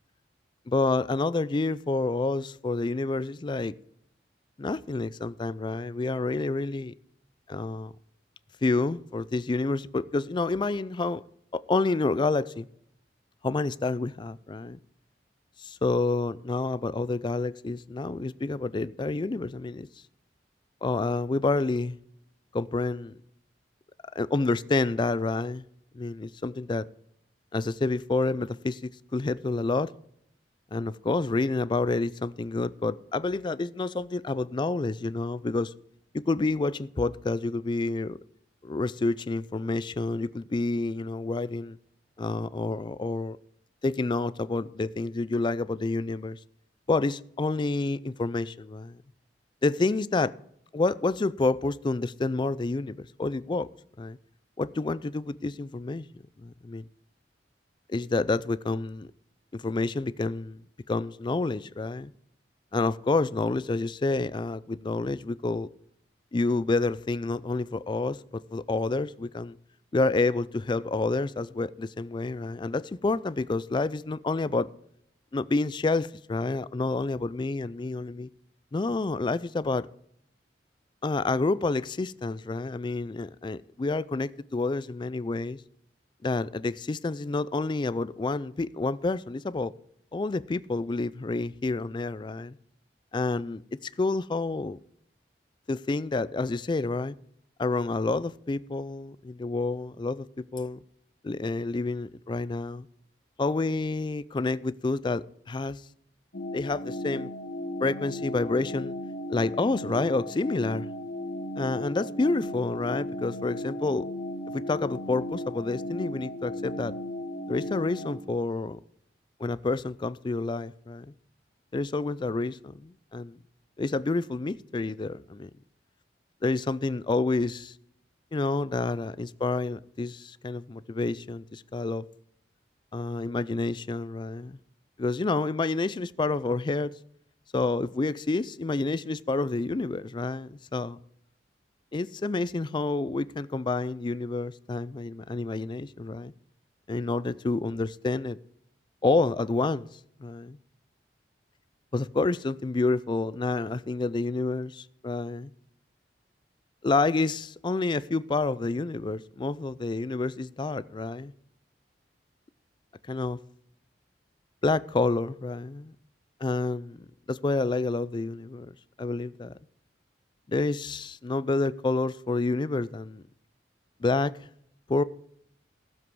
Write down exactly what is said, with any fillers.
But another year for us, for the universe, is like nothing. Like sometime, right? We are really, really uh, few for this universe. But because you know, imagine how o- only in our galaxy, how many stars we have, right? So now about other galaxies. Now we speak about the entire universe. I mean, it's oh, uh, we barely comprehend and understand that, right? I mean, it's something that, as I said before, metaphysics could help us a lot. And of course, reading about it is something good. But I believe that it's not something about knowledge, you know, because you could be watching podcasts, you could be researching information, you could be, you know, writing uh, or or taking notes about the things that you like about the universe. But it's only information, right? The thing is that what what's your purpose to understand more the universe, how it works, right? What do you want to do with this information, right? I mean, is that that's become information become becomes knowledge, right? And of course, knowledge, as you say, uh, with knowledge, we could you better think not only for us but for others. We can we are able to help others as well the same way, right? And that's important because life is not only about not being selfish, right? Not only about me and me, only me. No, life is about uh, a grupal existence, right? I mean, uh, I, we are connected to others in many ways. That the existence is not only about one pe- one person; it's about all the people who live re- here on Earth, right? And it's cool how to think that, as you said, right, around a lot of people in the world, a lot of people li- uh, living right now, how we connect with those that has they have the same frequency vibration like us, right, or similar. Uh, and that's beautiful, right? Because, for example, if we talk about purpose, about destiny, we need to accept that there is a reason for when a person comes to your life, right? There is always a reason. And there's a beautiful mystery there. I mean, there is something always, you know, that uh, inspire this kind of motivation, this kind of uh, imagination, right? Because you know, imagination is part of our heads. So if we exist, imagination is part of the universe, right? So it's amazing how we can combine universe, time, and ima- and imagination, right? In order to understand it all at once, right? But of course, it's something beautiful. Now, I think that the universe, right? Light is only a few part of the universe. Most of the universe is dark, right? A kind of black color, right? And that's why I like a lot the universe. I believe that there is no better colors for the universe than black, purple,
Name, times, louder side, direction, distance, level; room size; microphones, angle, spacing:
voice 1, 0.7-3.7 4.6-6.9 7.5-7.9 8.6-11.2 11.5-12.7 13.4-14.8 15.6-19.9 20.8-22.0 22.5-23.1 24.2-25.6 25.9-26.8 27.5-29.9 30.7-35.7 36.1-38.2 38.6-41.8 42.2-43.4 43.8-46.4 46.9-49.0 49.6-50.3 50.7-53.7 54.0-54.2 54.6-56.1 56.4-56.9 57.9-59.1 59.5-60.6 60.9-62.1 62.7-65.7 66.3-68.2 68.5-69.6 69.9-74.7 75.3-78.3 78.7-79.9 81.0-85.6 86.2-89.7 90.1-92.6 93.1-93.6 94.0-94.8 95.7-97.1 97.6-100.8 101.2-102.9 103.4-105.8 106.5-107.3 107.8-108.9 109.3-110.9 111.6-114.1 114.5-116.9 117.5-118.8 119.4-121.1 121.7-123.4 123.8-125.5 126.4-127.7 128.3-132.0 132.9-134.6 135.0-136.9 137.5-141.0 141.9-146.3 146.9-148.4 149.0-149.9 150.2-150.6 151.9-155.5 156.8-161.3 163.1-163.4 164.6-165.9 166.4-168.7 169.0-169.5 170.5-173.2 174.0-174.3 174.9-175.0, left 3 dB, 25° left, 0.4 m, -28 dB
sound 1, 106.3-118.2, left 1 dB, 80° left, 1.9 m, -35 dB
15.5 x 7.4 x 4.7 m
head